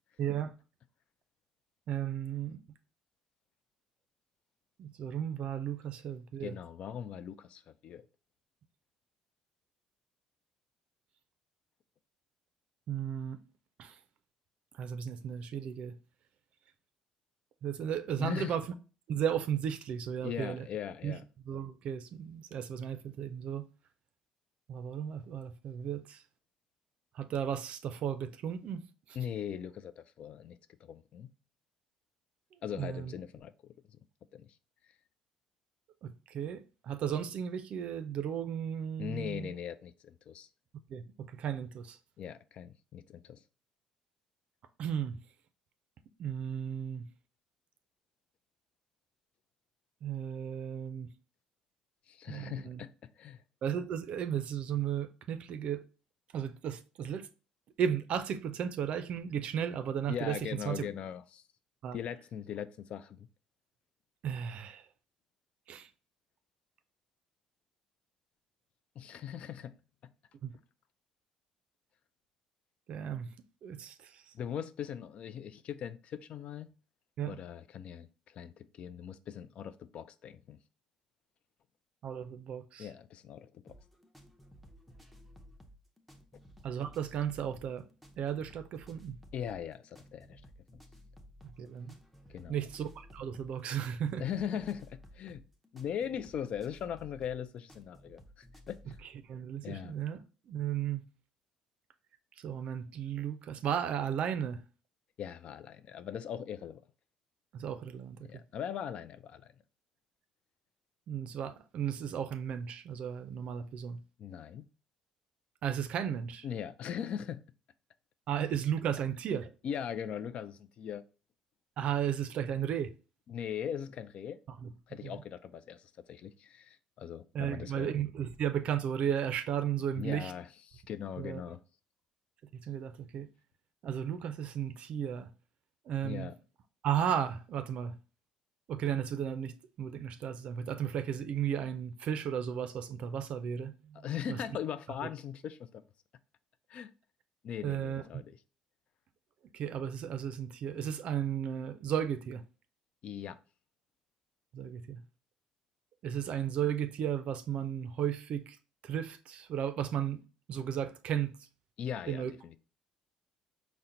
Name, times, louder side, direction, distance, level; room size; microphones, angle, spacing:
voice 1, 0.2-0.5 1.9-2.6 4.8-6.5 12.9-13.4 13.8-14.0 14.7-16.0 17.6-18.6 19.1-20.6 21.0-21.2 21.5-23.7 24.7-26.2 27.1-29.2 32.7-33.1 36.0-39.5 40.9-42.0 44.8-45.2 46.2-47.1 50.0-51.1 52.3-52.8 53.6-55.8 56.3-57.3 57.8-60.4 60.7-60.9 61.8-62.0 64.2-64.9 65.7-65.9 70.4-70.5 72.9-73.3 73.6-74.3 77.2-77.4 82.0-82.9 86.6-87.8 88.2-89.2 91.6-92.0 92.5-94.2 99.2-100.2 100.5-101.0 102.4-104.6 107.5-108.4 111.1-114.0 115.6-116.5 118.3-119.5 121.8-122.9 124.6-124.7 125.0-125.1 127.3-130.3 131.2-131.4 132.6-133.3 133.8-135.3 135.9-136.3 136.8-138.0 138.7-144.4 147.6-148.2 149.5-152.4 154.5-155.0 156.0-158.6 158.8-160.2 160.5-161.3 162.1-162.3, right 9 dB, 60° right, 0.4 m, -35 dB
voice 2, 6.4-8.0 18.2-18.6 20.2-21.2 29.1-31.3 32.6-34.0 34.3-34.6 39.0-40.5 42.2-43.4 52.1-53.4 60.1-61.4 61.9-63.3 69.0-69.8 70.0-70.1 74.3-76.7 77.3-80.6 82.8-83.8 89.3-90.4 90.7-90.8 92.3-92.7 94.2-95.4 95.7-99.0 99.6-99.9 105.2-106.8 108.2-109.5 114.2-114.7 116.4-117.4 119.6-121.0 123.3-124.4 124.9-127.9 130.0-131.6 136.0-136.3 143.9-145.8 146.7-146.9 147.4-148.4 153.0-153.4 161.8-162.6, left 9 dB, 55° left, 0.3 m, -40 dB
sound 1, 83.7-99.1, equal, ahead, 0.6 m, -56 dB
4.3 x 2.1 x 3.7 m
cardioid pair, 110°, 2 cm